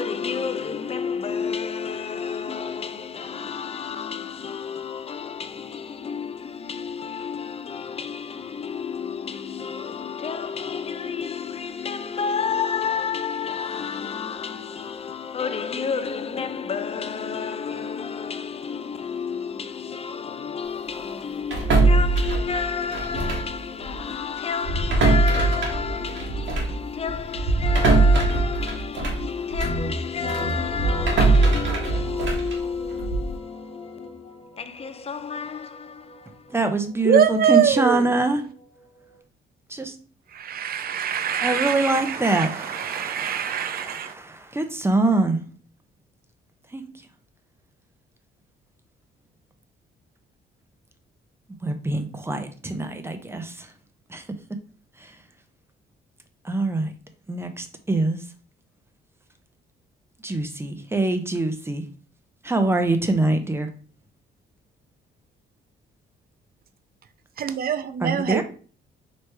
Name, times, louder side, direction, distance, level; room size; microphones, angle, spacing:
voice 1, 0.0-36.5, left 6 dB, 30° left, 0.5 m, -30 dB
sound 1, 21.5-23.6 23.8-24.0 24.6-29.9 30.3-33.4, right 3 dB, 75° right, 1.3 m, -22 dB
sound 2, 29.6-39.2, right 1 dB, 55° left, 1.2 m, -37 dB
voice 2, 36.5-38.4 39.7-40.0 40.8-45.4 46.7-46.8 51.6-53.7 54.1-54.2 55.0-55.2 56.4-56.9 57.3-58.2 60.2-61.8 62.4-63.7 68.0-68.4, right 2 dB, 10° right, 0.7 m, -24 dB
voice 3, 37.0-38.1 40.3-44.1 67.4-68.4, right 8 dB, 50° right, 0.5 m, -24 dB
4.6 x 3.1 x 3.3 m
cardioid pair, 90°, 20 cm